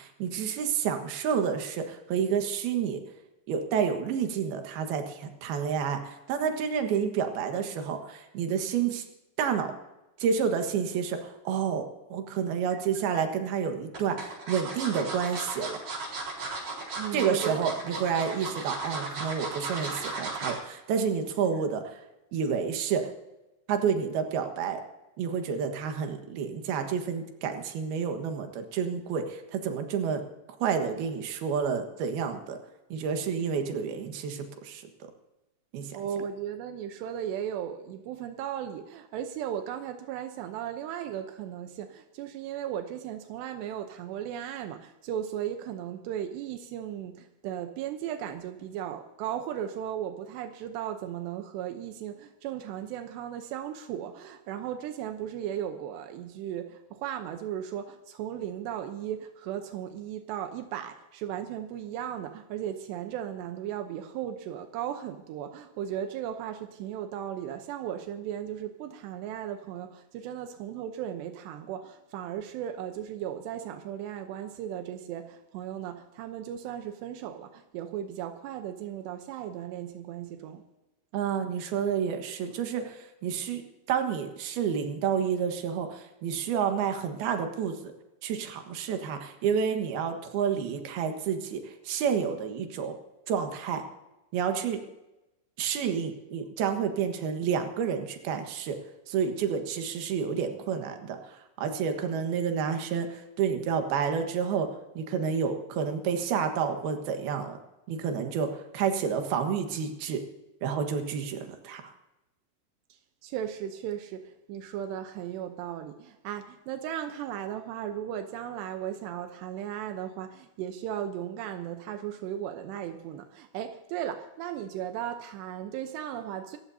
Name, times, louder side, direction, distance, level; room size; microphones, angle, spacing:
voice 1, 0.0-3.0 3.5-9.0 9.4-9.7 10.2-11.8 12.1-15.8 17.1-22.0 22.3-23.1 23.7-24.8 25.2-30.2 30.6-32.6 32.9-34.8 35.7-36.0 81.1-83.6 83.9-87.9 88.2-92.9 93.3-93.8 94.3-94.8 95.6-98.8 99.1-104.7 105.0-107.6 107.9-110.2 110.6-111.8, right 7 dB, 70° right, 3.3 m, -29 dB
sound 1, 12.7-13.2 13.9-20.6 21.0-21.3 21.6-21.7, right 3 dB, 45° right, 5.2 m, -36 dB
voice 2, 16.9-17.6 35.9-80.6 113.2-126.6, right 10 dB, 85° right, 3.1 m, -36 dB
27.5 x 14.5 x 2.8 m
omnidirectional pair, 4.8 m